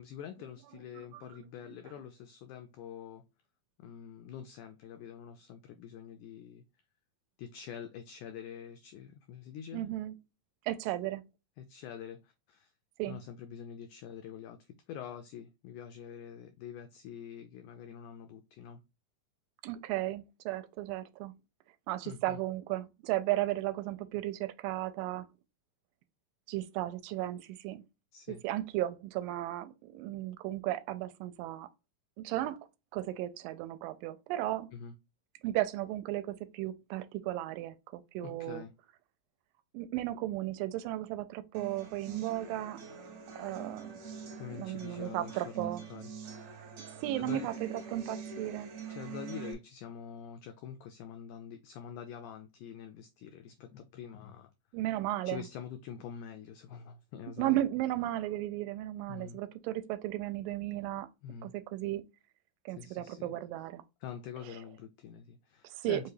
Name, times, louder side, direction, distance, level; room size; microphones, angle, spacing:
voice 1, 0.0-3.2 3.8-6.6 7.4-10.0 11.6-12.7 13.1-18.8 22.0-22.4 28.1-28.4 34.7-34.9 38.2-38.7 44.4-46.1 47.1-47.5 48.9-54.5 55.2-57.6 59.1-59.4 61.2-61.5 62.7-63.3 64.0-66.1, left 8 dB, 85° left, 1.7 m, -45 dB
voice 2, 1.1-1.5 9.7-10.1 10.7-11.2 13.0-13.2 19.6-21.3 21.9-25.3 26.5-27.8 28.4-31.7 32.2-32.6 32.9-34.7 35.4-38.6 39.7-42.8 43.4-43.9 44.5-45.8 47.0-47.5 47.9-48.7 54.7-55.4 57.4-61.1 61.4-62.0 62.7-63.8 65.8-66.1, right 15 dB, 85° right, 2.2 m, -35 dB
sound 1, 41.5-49.5, right 6 dB, 65° right, 1.8 m, -44 dB
5.5 x 2.3 x 3.2 m
omnidirectional pair, 4.0 m